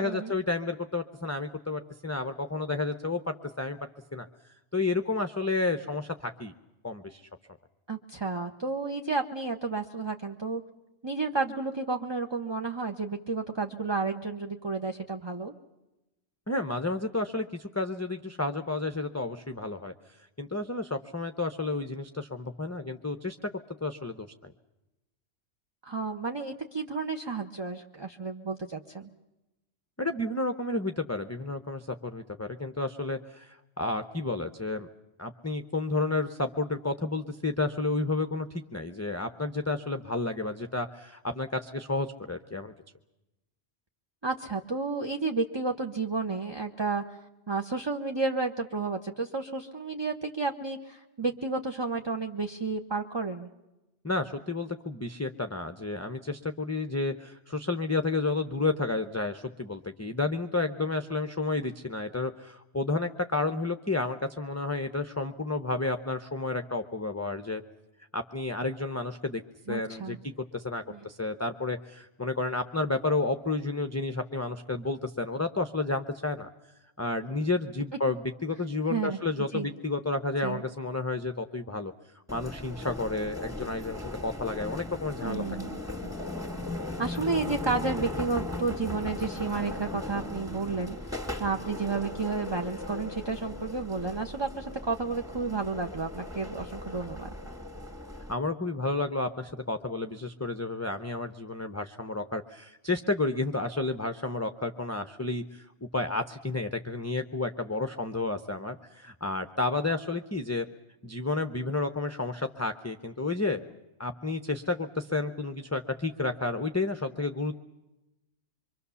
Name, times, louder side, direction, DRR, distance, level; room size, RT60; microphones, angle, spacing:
voice 1, 0.0-3.8 4.1-4.3 4.7-6.5 6.8-7.2 16.5-19.9 20.4-23.5 23.8-24.5 30.0-34.9 35.2-42.7 54.0-67.6 68.1-69.4 69.7-76.5 77.0-81.9 82.3-85.4 98.3-105.6 105.9-110.7 111.0-113.6 114.0-117.6, left 3 dB, 15° left, 7 dB, 0.7 m, -31 dB
voice 2, 7.9-10.6 11.0-15.5 25.8-29.1 44.2-47.2 47.5-53.5 69.7-70.2 70.9-71.0 78.9-79.2 79.5-79.7 80.4-80.6 85.2-85.8 87.0-97.3, right 4 dB, 25° right, 4 dB, 0.9 m, -31 dB
rolling bag, 82.3-98.3, left 2 dB, 5° right, 2.3 m, -38 dB
25.0 x 24.0 x 7.0 m, 0.98 s
omnidirectional pair, 1.2 m